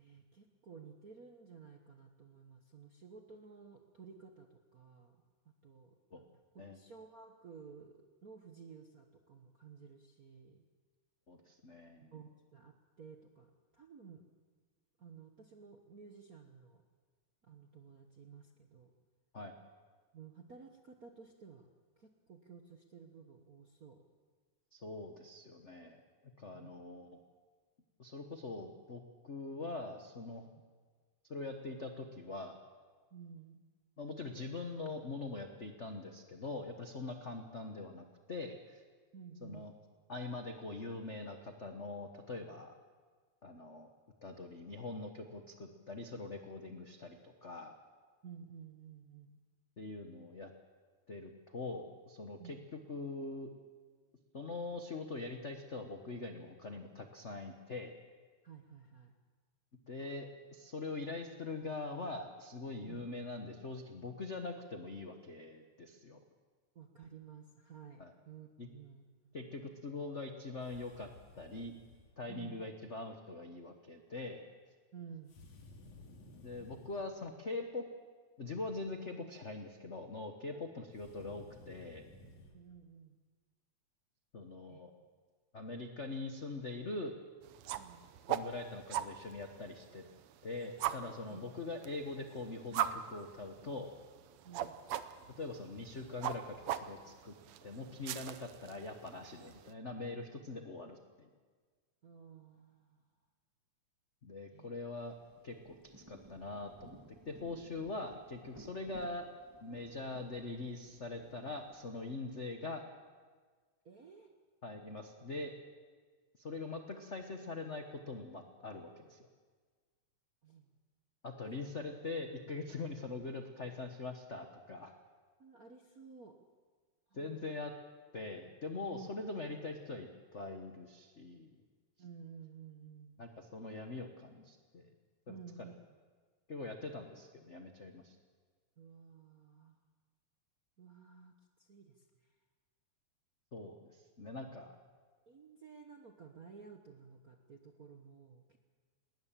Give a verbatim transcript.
えー、結構似てるんじゃないかなと思います。その仕事の取り方とか、あとポジションワークの不自由さとかも感じるし、そうですね。動機があってとか、多分あの私もミュージシャンの、あの友達いますけど、はい。うん、働き方としては結構共通してる部分多そそうですよね。なんかあの、それこそ僕は、その、それをやっていた時は、う。うん。まあ、もちろん自分のものもやっていたんですけど、やっぱりそんな簡単ではなくて、うんうん。その、合間でこう有名な方の、例えば、あの、歌取り、日本の曲を作ったり、それをレコーディングしたりとか、うんうんっていうのをやってると、そのうんうん。結局、その仕事をやりたい人は僕以外にも他にもたくさんいて、はいはいはい。で、それを依頼する側はすごい有うん。名なんで、正直僕じゃなくてもいいわけですよ。わかります。はい。はい。うんいうん。結局都合が一番良かったり、タイミングがうん。一番合う人がいいわけで、うん。で、僕はその K-ポップ、自分は全然 K-ポップ じゃないんですけど、の K-ポップ の仕事が多くて、うんうん。そえ、の、アメリカに住んでいるうん。ソングライターの方と一緒にやったりしてて、ただその僕が英語でこう見本の曲を歌うと、うん。例えばそのにしゅうかんぐらいかけてそれを作っても気に入らなかったらやっぱなしでみたいなメール一つで終わるっていう。ああ。で、これは結構きつかったなと思ってきて、報酬は結局それがメジャーでリリースされたら、その印税がえー、入ります。で、それが全く再生されないこともまあるわけですよ。うん。あと、リリースされていっかげつごにそのグループ解散しましたとか、あ、ありそう。全は然あって、であ。うも、それん。でもやりたい人はいっぱいいるし、うんうんなんかその闇を感じて、でうんうん。も疲れ、うんうん。結構やってたんですけど、やめちゃいました。うわー。うわー、きついですね。そうですね。なんか、印税なのかバイアウトなのかっていうところも結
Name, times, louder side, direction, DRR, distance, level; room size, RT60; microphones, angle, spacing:
voice 1, 0.0-5.2 5.4-6.4 6.7-10.6 12.0-14.2 15.0-16.8 17.4-18.9 20.1-21.7 22.0-24.0 26.5-26.7 33.1-33.7 39.1-39.7 48.2-49.4 52.4-52.6 58.4-59.1 60.9-61.0 62.8-63.0 66.7-69.4 72.3-72.6 74.9-75.4 82.5-83.2 84.7-84.8 87.7-88.1 91.3-91.4 94.4-94.8 102.0-103.0 104.5-104.7 113.8-114.3 120.4-120.7 121.4-121.7 125.4-126.4 127.1-127.5 128.9-129.1 132.0-133.2 135.3-136.0 138.8-139.8 140.8-142.3 145.3-148.6, right 6 dB, 55° right, 4 dB, 0.9 m, -54 dB
voice 2, 11.3-12.1 19.3-19.5 24.7-26.0 26.4-27.2 28.0-30.5 31.3-32.6 34.0-38.8 39.4-39.7 40.1-42.7 43.4-43.9 44.2-47.7 49.8-50.5 51.1-53.5 54.3-57.9 59.9-66.2 68.0-68.1 68.6-68.7 69.3-71.1 71.3-71.7 72.2-74.5 76.4-77.8 78.4-82.0 84.3-84.9 85.5-87.2 88.3-90.0 90.4-93.9 95.4-97.3 97.6-101.3 104.2-105.1 105.4-107.0 107.3-109.2 109.6-112.8 114.6-115.5 116.4-119.3 121.2-124.9 127.1-127.7 128.1-131.5 133.2-134.9 135.3-135.4 136.5-138.2 143.5-144.8, left 3 dB, 65° left, 5 dB, 0.6 m, -43 dB
sound 1, 70.6-72.1 75.3-77.1 80.9-82.6, left 2 dB, 90° left, 4.2 m, -56 dB
sound 2, 87.4-99.7, right 11 dB, 75° right, 1.9 m, -41 dB
Rain, 105.0-112.2, right 1 dB, 20° right, 0.5 m, -59 dB
19.5 x 19.5 x 7.4 m, 1.5 s
omnidirectional pair, 3.3 m